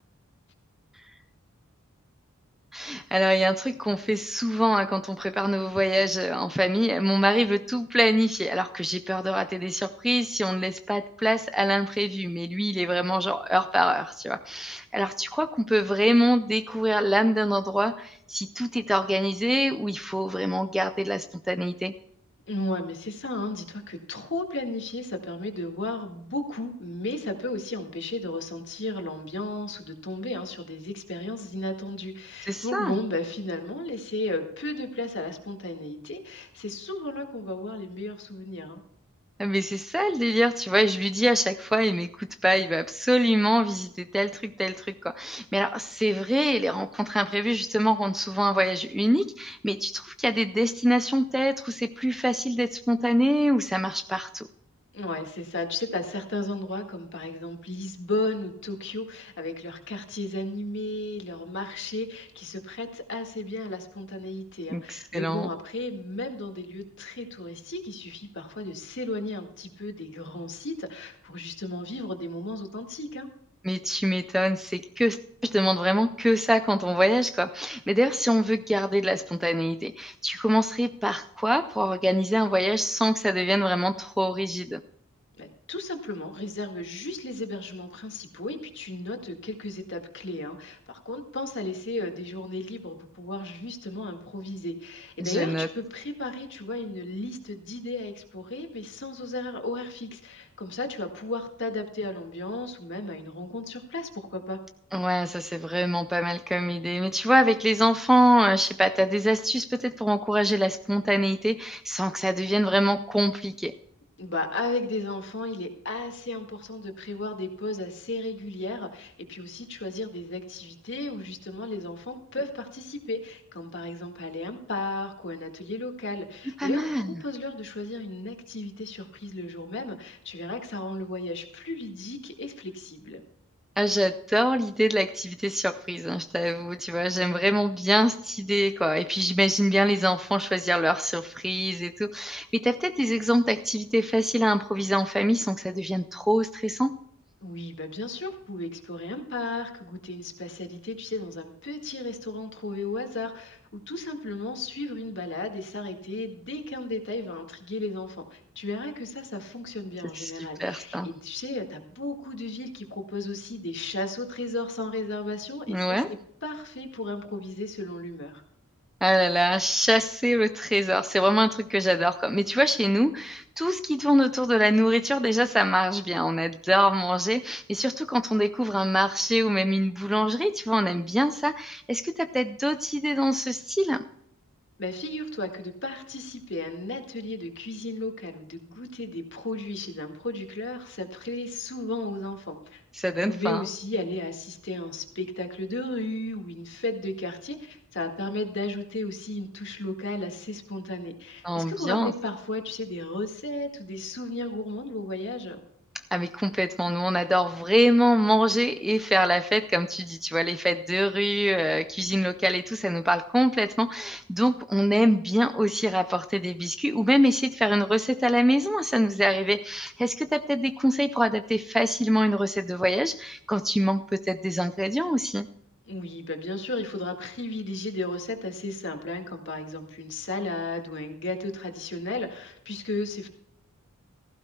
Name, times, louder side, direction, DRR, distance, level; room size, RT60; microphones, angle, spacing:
voice 1, 2.7-21.9 32.5-32.9 39.4-54.5 64.7-65.5 73.6-84.8 95.2-95.7 104.9-113.7 126.6-127.2 133.8-147.0 160.2-160.3 160.6-161.1 165.7-166.1 169.0-184.0 192.9-193.7 201.4-202.1 206.1-225.5, equal, ahead, 9 dB, 0.4 m, -24 dB
voice 2, 22.5-38.8 54.9-73.3 85.4-104.6 114.2-133.2 147.4-168.4 184.8-192.8 193.2-205.6 225.9-233.3, left 2 dB, 55° left, 4 dB, 1.9 m, -34 dB
16.5 x 15.0 x 2.3 m, 0.71 s
head